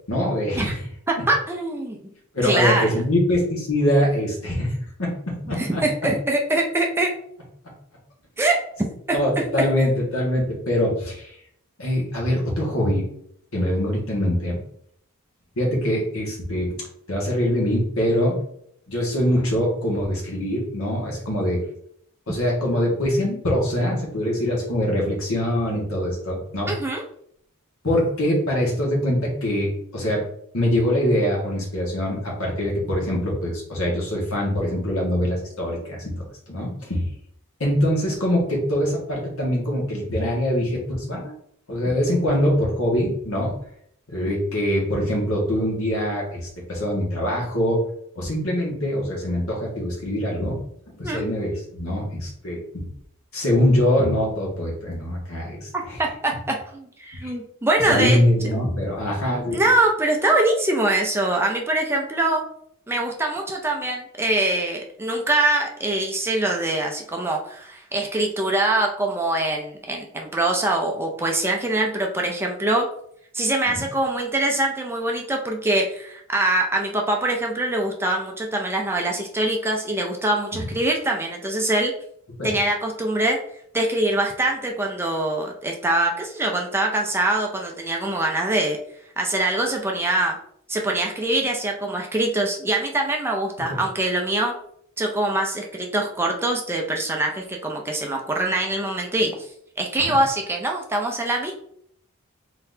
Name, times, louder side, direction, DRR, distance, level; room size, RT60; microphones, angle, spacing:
voice 1, 0.1-0.8 2.3-5.8 9.1-11.4 11.8-13.1 13.5-14.6 15.6-16.7 17.1-18.3 18.9-21.6 22.3-26.7 27.8-30.2 30.5-37.1 37.6-41.3 41.7-43.5 44.1-47.8 48.2-50.6 51.0-52.9 53.3-56.0 57.2-57.3 57.9-59.6 73.8-73.9 80.5-80.7 82.4-82.5 100.1-100.2, left 1 dB, 70° left, -2 dB, 1.7 m, -23 dB
voice 2, 1.1-2.0 2.4-2.9 5.6-7.1 8.4-8.6 9.1-9.2 9.6-9.7 26.7-27.0 51.0-51.2 56.0-58.2 58.4-58.5 59.5-62.4 62.9-72.9 73.3-81.9 82.4-83.4 83.7-88.8 89.2-90.4 90.7-94.5 95.0-99.5 99.8-101.6, right 2 dB, 10° right, 1 dB, 0.4 m, -23 dB
4.3 x 3.9 x 2.7 m, 0.67 s
head